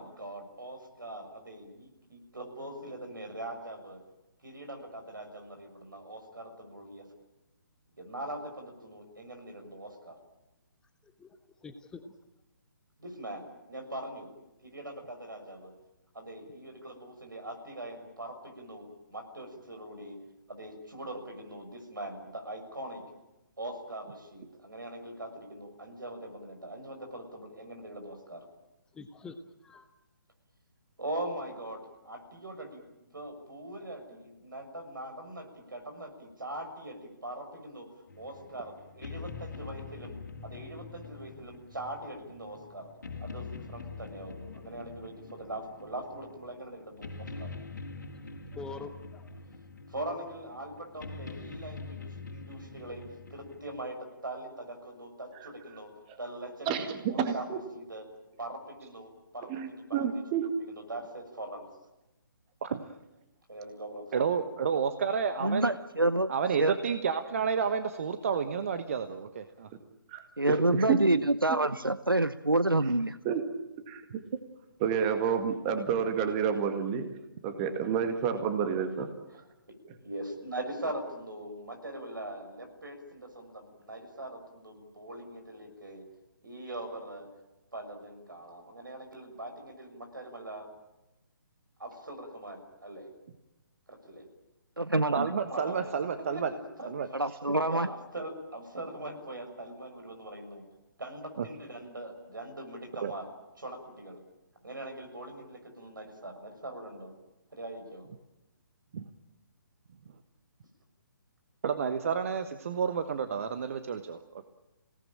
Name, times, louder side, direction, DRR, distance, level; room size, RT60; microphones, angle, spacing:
voice 1, 0.0-4.0 4.4-7.0 8.0-10.2 13.0-14.3 14.6-15.7 16.1-20.2 20.5-23.0 23.6-28.4 31.0-37.9 38.2-40.2 40.4-42.9 43.2-47.5 49.9-53.0 53.3-55.9 56.2-57.4 57.7-58.0 58.4-61.7 63.5-64.5 80.0-86.0 86.4-87.3 87.7-90.7 91.8-93.1 93.9-94.2 95.5-95.9 96.2-96.9 97.5-100.6 101.0-103.3 103.6-104.2 104.6-107.2 107.5-108.0, right 1 dB, 70° right, 5 dB, 6.4 m, -42 dB
voice 2, 11.6-12.2 28.9-29.4 29.6-29.9 48.5-49.4, left 4 dB, 5° left, 7 dB, 0.9 m, -45 dB
sound 1, 38.1-53.7, left 4 dB, 60° left, 2.8 m, -44 dB
voice 3, 56.7-57.6 59.5-60.5 70.1-71.0 73.3-73.4 73.9-74.2 74.8-77.1 77.4-79.1, right 7 dB, 20° right, 7 dB, 1.9 m, -29 dB
voice 4, 62.6-62.9 64.1-65.7 66.3-69.7 95.1-96.5 96.9-97.1 101.4-101.5 103.0-103.1 108.9-109.0 111.6-114.5, right 6 dB, 40° right, 9 dB, 1.2 m, -30 dB
voice 5, 65.4-66.3 66.6-66.8 70.4-73.2 94.8-95.3 97.1-97.9, right 1 dB, 90° right, 14 dB, 0.8 m, -26 dB
27.0 x 18.5 x 8.9 m, 0.94 s
figure-of-eight pair, 135°, 11 cm